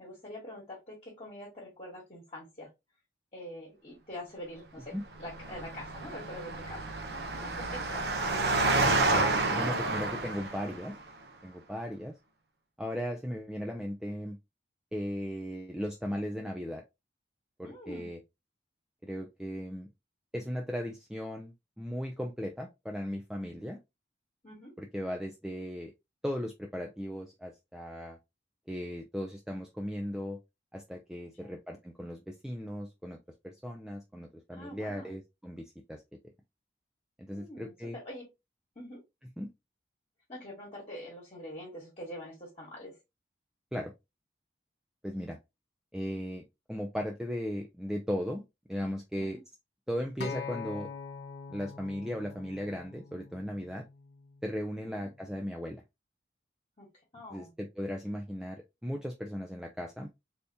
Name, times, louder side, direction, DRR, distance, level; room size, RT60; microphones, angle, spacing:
voice 1, 0.0-2.7 3.3-6.8 7.3-8.0 17.6-18.2 24.4-24.7 31.2-31.6 34.5-35.2 37.3-38.3 38.7-39.0 40.3-43.0 49.2-49.4 54.8-55.1 56.8-56.9 57.1-57.5, left 1 dB, 35° left, -5 dB, 1.3 m, -45 dB
Engine, 5.2-10.9, right 2 dB, 65° right, 0.7 m, -29 dB
voice 2, 9.5-10.9 11.4-12.1 12.8-14.4 14.9-16.8 17.6-18.2 19.0-19.9 20.3-23.8 24.8-25.9 26.2-28.2 28.7-30.4 30.7-33.2 33.4-35.6 35.9-36.0 37.3-38.0 39.4-39.5 43.7-43.9 45.0-45.4 45.9-46.4 46.7-48.4 48.7-49.4 49.9-50.9 51.5-53.8 54.4-55.8 57.3-60.1, equal, 5° right, 2 dB, 0.3 m, -37 dB
Acoustic guitar, 50.2-54.5 55.3-55.4, left 5 dB, 65° left, 0.5 m, -43 dB
3.4 x 2.7 x 2.7 m, 0.22 s
head